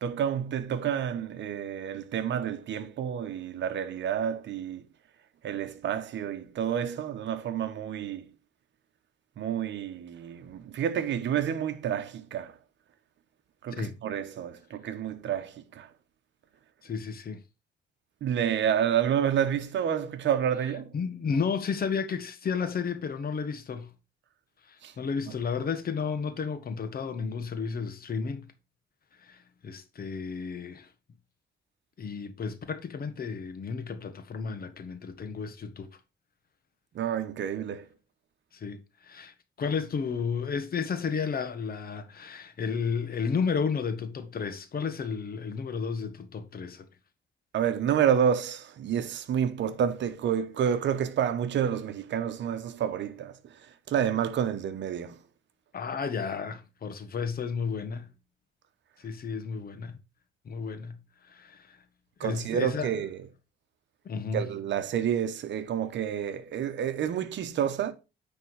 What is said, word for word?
toca un te tocan eh, el tema del tiempo y la realidad y el espacio y todo eso de una forma muy, muy, fíjate que yo voy a decir muy trágica. Creo que es Sí, por eso, es porque es muy trágica. sí, sí, sí. ¿Le, ¿Alguna vez la has visto o has escuchado hablar de ella? N- No, sí sabía que existía la serie, pero no la he visto. No la he visto. La verdad es que no, no tengo contratado ningún servicio de streaming. Este, y pues prácticamente mi única plataforma en la que me entretengo es YouTube. No, increíble. Sí. ¿Cuál es tu, es- esa sería la, la, el, el número uno de tu top tres? ¿Cuál es el, el número dos de tu top tres, amigo? A ver, número dos, y es muy importante, co- co- creo que es para muchos de los mexicanos una de sus favoritas. Es la de Malcolm el del medio. Ah, ya, por supuesto, es muy buena. Sí, sí, es muy buena. Muy buena. Es, Considero esa. que, que Ujú. la serie es eh, como que es, es- es muy chistosa,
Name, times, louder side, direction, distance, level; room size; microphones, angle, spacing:
voice 1, 0.0-4.8 5.4-8.2 9.4-12.5 13.6-15.9 18.2-20.9 24.8-24.9 36.9-37.9 47.5-53.3 53.9-55.2 62.2-63.2 64.3-67.9, right 9 dB, 65° right, 1.0 m, -29 dB
voice 2, 16.8-17.4 20.6-23.9 24.7-28.5 29.2-30.9 32.0-35.9 38.5-46.9 55.7-58.1 59.0-60.0 60.4-61.0 61.2-61.8 62.2-63.0 64.0-64.5, left 5 dB, 50° left, 1.3 m, -32 dB
9.4 x 3.6 x 4.8 m
cardioid pair, 90°, 20 cm